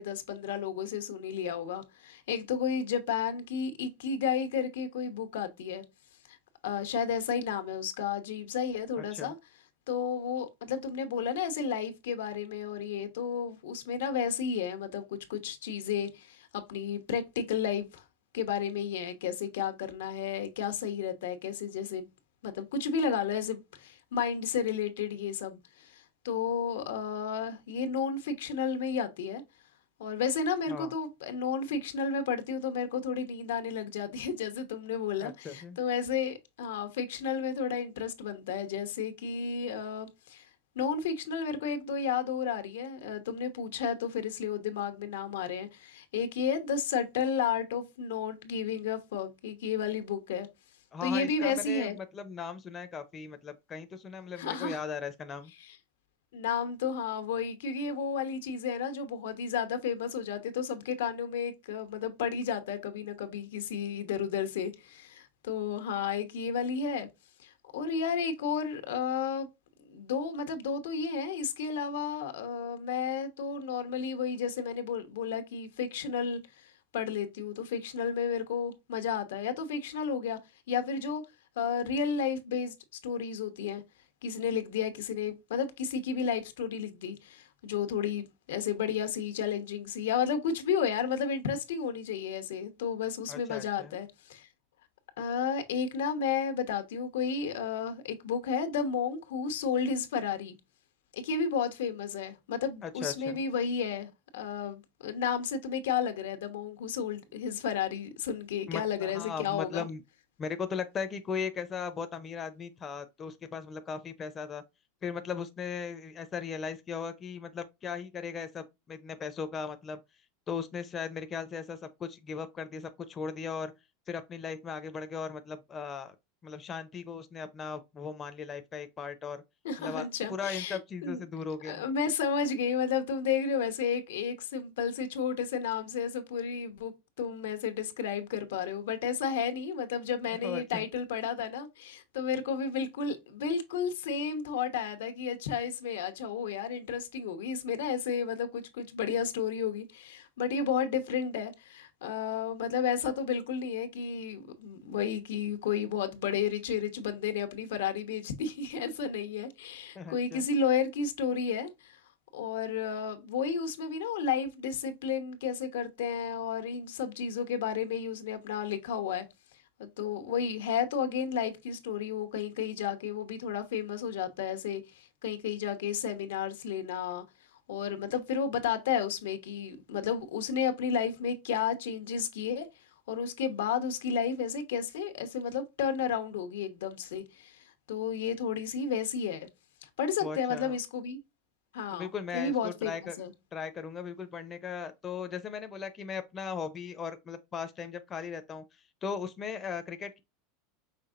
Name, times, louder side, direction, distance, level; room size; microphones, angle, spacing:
voice 1, 0.0-5.8 6.3-6.4 6.6-9.4 9.9-18.0 18.3-22.1 22.4-29.4 30.0-40.5 40.7-50.5 51.0-52.0 54.4-54.8 55.6-55.7 56.3-67.1 67.4-69.5 69.8-80.4 80.7-81.2 81.6-82.7 83.0-83.8 84.2-94.5 95.2-100.5 101.1-109.9 129.6-131.2 131.6-162.0 162.3-169.3 169.8-177.2 177.7-182.7 183.1-189.5 189.8-191.2 191.7-192.9 193.2-193.3, left 7 dB, 90° left, 1.1 m, -32 dB
voice 2, 9.0-9.3 30.7-30.9 35.2-35.8 50.9-55.5 93.3-94.0 102.8-103.4 108.7-110.0 110.4-114.6 115.0-120.0 120.5-123.7 124.1-126.1 126.4-129.4 129.8-131.8 140.4-140.8 159.9-160.4 190.2-190.8 191.9-193.2 193.5-200.2, left 6 dB, 20° left, 0.6 m, -38 dB
5.7 x 3.6 x 2.4 m
supercardioid pair, 160°, 0 cm